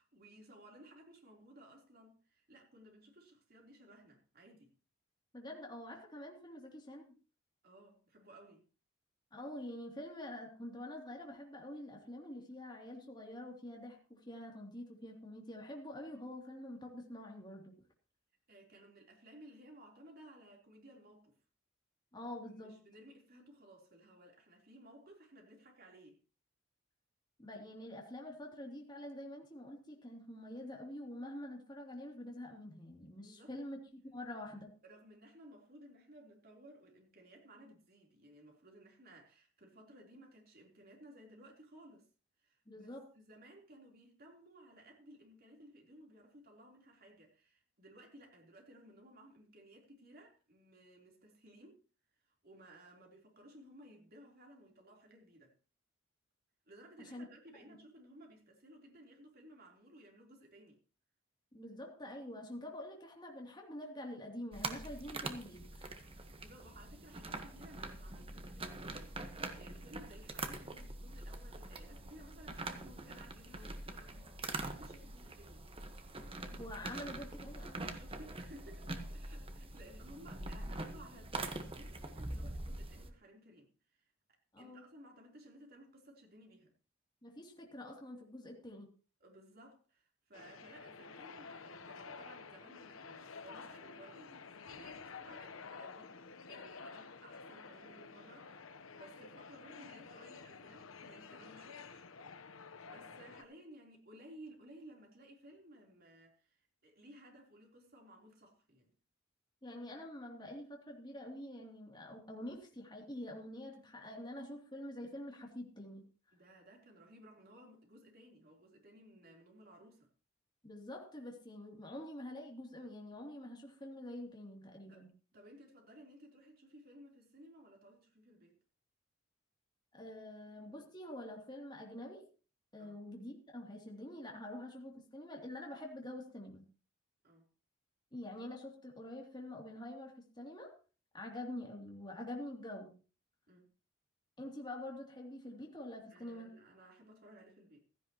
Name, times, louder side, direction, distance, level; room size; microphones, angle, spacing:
voice 1, 0.0-4.8 7.6-8.6 18.5-21.4 22.5-26.2 33.2-33.7 34.8-42.1 42.4-51.8 52.4-55.6 56.7-60.8 66.4-75.6 77.9-84.0 84.6-86.7 89.2-102.0 102.7-108.9 116.3-120.1 124.9-128.6 132.8-133.0 137.2-137.5 143.5-143.7 146.1-147.8, right 1 dB, 45° right, 3.7 m, -58 dB
voice 2, 5.3-7.1 9.3-17.7 22.1-22.8 27.4-33.8 34.0-34.7 42.7-43.1 57.0-57.2 57.7-57.8 61.5-66.0 76.5-77.8 84.5-84.8 87.2-88.9 109.6-116.0 120.6-125.1 129.9-132.2 132.7-136.7 138.1-140.7 141.1-143.0 144.4-146.6, left 1 dB, 20° left, 2.9 m, -46 dB
sound 1, 64.5-83.1, right 2 dB, 25° right, 1.3 m, -44 dB
sound 2, 90.3-103.4, left 5 dB, 75° left, 1.0 m, -51 dB
16.0 x 14.5 x 3.0 m
head